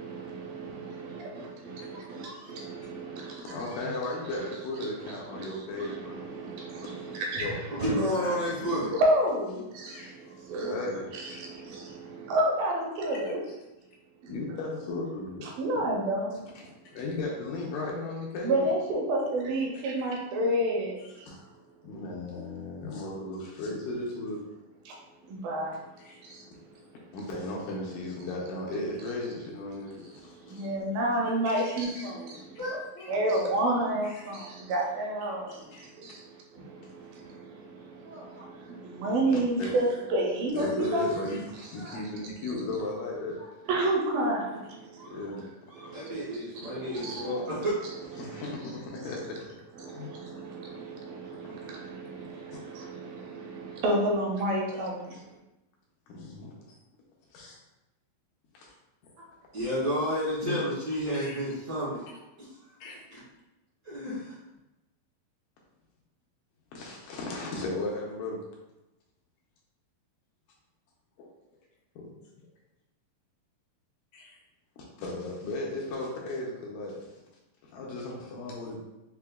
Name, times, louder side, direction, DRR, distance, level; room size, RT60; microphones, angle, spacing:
voice 1, 0.0-3.5 4.3-7.5 7.8-7.9 8.6-13.4 14.2-14.4 15.4-16.3 18.4-21.3 24.9-25.0 25.2-27.1 30.0-32.6 33.1-35.6 36.1-36.2 36.6-41.1 41.9-42.0 43.7-45.5 45.8-47.4 48.2-48.5 49.0-49.1 49.8-55.2, right 1 dB, 85° right, -2 dB, 2.3 m, -31 dB
voice 2, 3.5-6.5 7.0-7.1 7.4-8.6 9.9-10.2 10.5-11.6 14.3-15.4 16.9-18.7 19.7-19.8 21.0-21.4 21.8-24.4 26.0-26.2 27.1-30.7 31.5-31.8 33.0-33.1 34.0-34.2 35.5-35.6 39.3-39.7 40.5-43.4 45.1-45.4 48.2-49.5 49.9-50.1 52.5-52.6 56.1-56.8 58.5-58.7 60.4-60.6 61.1-61.4 62.8-63.0 66.7-68.4 71.2-71.3 72.0-72.1 74.1-74.4 75.0-77.2 77.7-78.8, left 2 dB, 80° left, -2 dB, 2.1 m, -36 dB
voice 3, 7.7-8.9 32.6-33.2 38.0-38.2 40.5-40.7 41.7-42.0 45.0-45.2 45.7-47.8 59.5-62.0 62.4-62.5 63.1-63.2 63.8-64.3, equal, 60° right, -11 dB, 0.8 m, -31 dB
5.8 x 2.1 x 2.2 m, 0.98 s
omnidirectional pair, 4.1 m